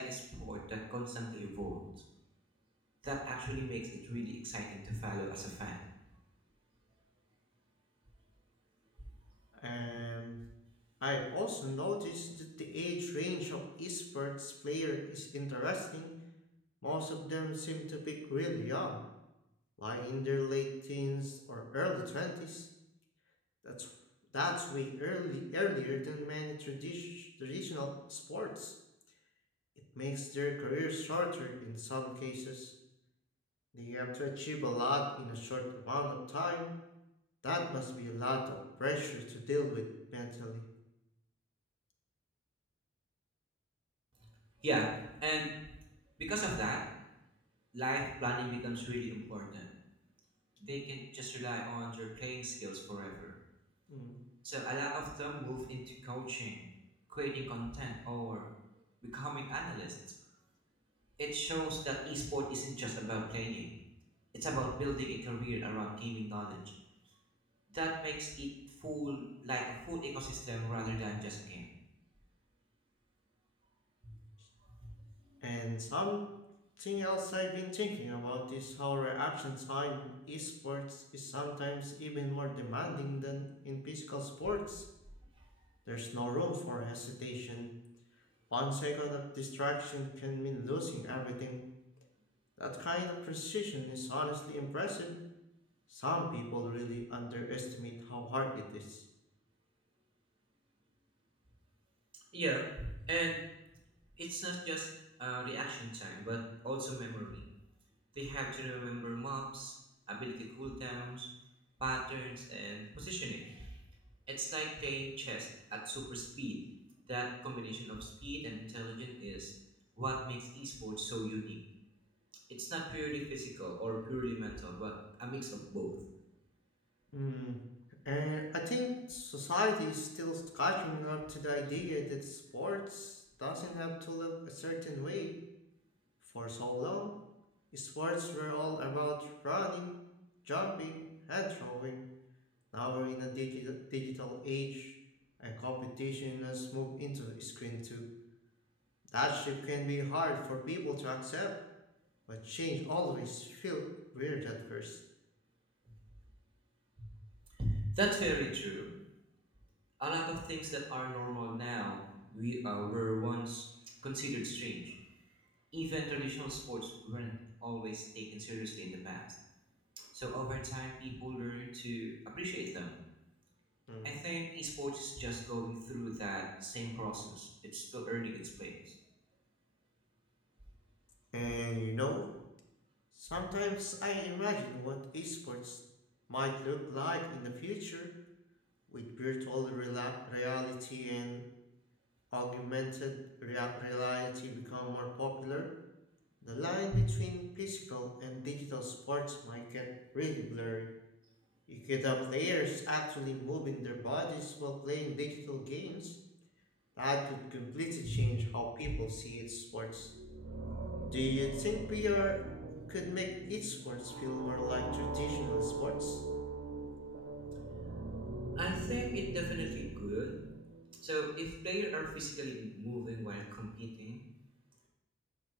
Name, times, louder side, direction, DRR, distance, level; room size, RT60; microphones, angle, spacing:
voice 1, 0.0-1.8 3.0-5.8 44.6-44.9 45.2-45.5 46.2-46.8 47.7-49.7 50.6-53.3 54.4-56.7 57.1-58.4 59.1-59.9 61.2-63.8 64.3-66.6 67.7-68.5 68.8-71.6 74.0-74.1 74.8-74.9 75.3-75.4 102.3-103.4 104.2-104.9 105.2-107.4 108.1-109.7 110.1-111.3 111.8-113.8 114.3-116.6 117.1-119.5 120.0-121.6 122.5-124.9 125.2-126.0 157.6-158.9 160.0-162.0 162.3-163.7 164.0-164.9 165.7-167.3 167.6-169.2 170.0-172.9 174.0-178.9 196.9-197.0 208.1-208.3 218.6-220.3 221.0-224.2, right 1 dB, 30° right, 1 dB, 1.2 m, -39 dB
voice 2, 9.6-10.4 11.0-16.1 16.8-19.0 19.8-22.7 23.6-23.9 24.3-28.7 30.0-32.7 33.7-36.7 37.4-39.9 40.1-40.6 53.9-54.2 75.4-76.2 76.8-84.8 85.9-87.7 88.5-91.6 92.6-95.2 95.9-99.0 127.1-127.6 128.0-135.3 136.3-137.1 137.7-140.0 140.5-142.0 142.7-145.0 145.4-148.0 149.1-151.5 152.3-153.8 154.1-155.0 173.9-174.1 181.3-182.3 183.2-185.8 186.3-188.1 188.9-191.4 192.3-195.7 196.4-199.9 200.1-200.9 201.7-206.2 207.0-210.1 211.0-212.4 212.9-216.2, left 1 dB, 85° left, 3 dB, 1.0 m, -37 dB
sound 1, 209.9-221.1, right 3 dB, 80° right, 0.5 m, -41 dB
5.6 x 4.9 x 4.7 m, 0.88 s
head